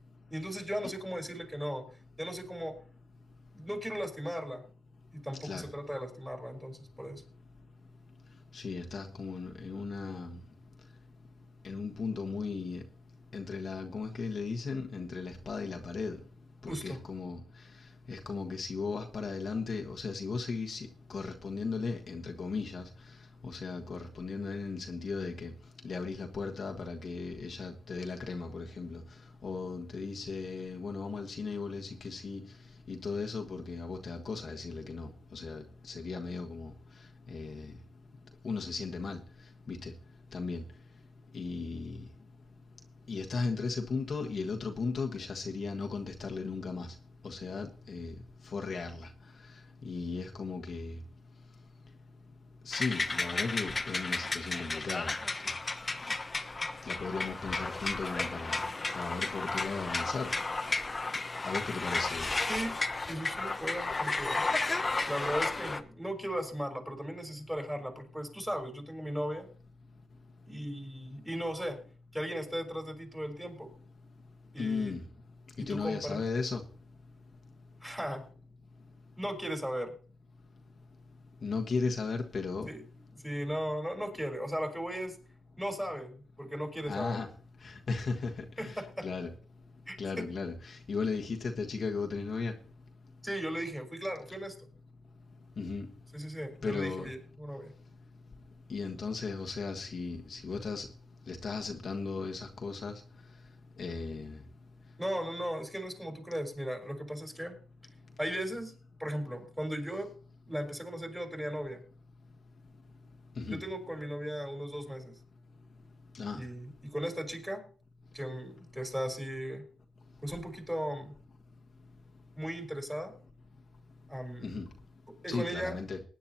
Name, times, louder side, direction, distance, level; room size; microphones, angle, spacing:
voice 1, 0.3-1.8 2.2-2.8 3.5-4.6 5.1-7.2 16.7-17.0 62.5-62.8 63.1-64.4 65.1-69.5 70.5-71.8 72.1-73.7 74.5-74.9 75.6-76.2 77.8-78.2 79.2-79.9 82.7-82.8 83.1-85.2 85.6-87.2 88.6-89.1 89.9-90.3 93.2-94.7 96.1-97.7 105.0-107.6 108.2-108.7 109.0-110.1 110.5-111.8 113.5-115.1 116.3-117.6 118.1-119.6 120.2-121.2 122.4-123.1 124.1-124.5 125.2-125.8, equal, 5° right, 4.0 m, -37 dB
voice 2, 8.5-10.4 11.6-12.8 13.3-16.2 16.6-17.4 18.1-22.8 23.4-25.5 25.8-29.0 29.4-32.4 32.9-36.7 37.3-37.7 38.4-39.2 39.7-39.9 40.3-40.6 41.3-42.0 43.1-46.9 47.2-48.1 48.5-49.1 49.8-51.0 52.6-55.1 56.8-58.6 58.9-60.3 61.4-62.2 74.6-75.0 75.6-76.6 81.4-82.7 86.9-87.3 87.6-88.3 88.6-89.3 90.0-92.5 95.6-95.9 96.6-97.1 98.7-100.9 101.3-102.9 103.8-104.4 113.4-113.6 116.1-116.4 124.4-124.6 125.3-126.0, left 4 dB, 55° left, 1.5 m, -36 dB
sound 1, 52.7-65.8, left 3 dB, 30° left, 1.0 m, -33 dB
19.5 x 10.0 x 2.9 m
cardioid pair, 80°, 0 cm